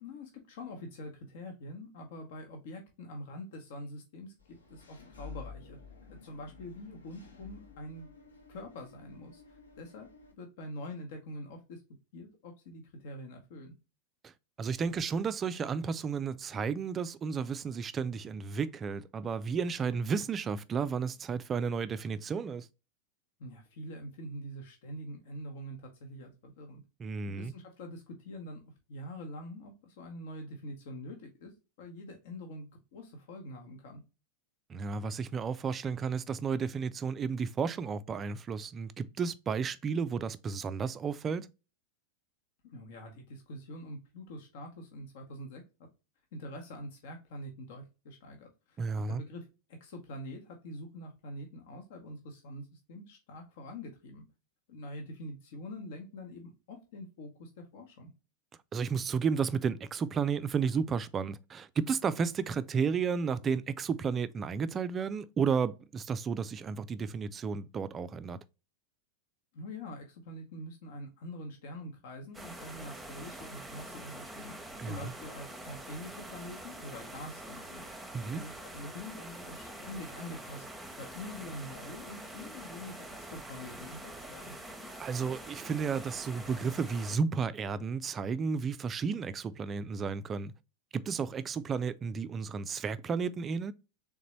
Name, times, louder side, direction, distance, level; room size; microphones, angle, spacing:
voice 1, 0.0-4.3 4.7-5.8 6.1-8.1 8.5-11.8 12.1-13.7 23.4-26.8 27.2-28.6 28.9-31.5 31.8-34.0 42.6-45.6 46.3-54.2 54.7-58.1 69.5-74.5 74.8-77.8 78.3-84.5, left 1 dB, 55° left, 1.0 m, -45 dB
Engine / Mechanisms, 4.4-10.3, left 5 dB, 75° left, 1.3 m, -52 dB
voice 2, 14.6-22.7 27.0-27.5 34.7-41.5 48.8-49.2 58.7-68.4 74.8-75.1 78.1-78.4 85.0-90.5 90.9-93.7, right 6 dB, 25° right, 0.4 m, -32 dB
sound 1, 72.3-87.2, right 1 dB, 5° right, 0.9 m, -45 dB
3.9 x 3.6 x 3.0 m
figure-of-eight pair, 90°, 0 cm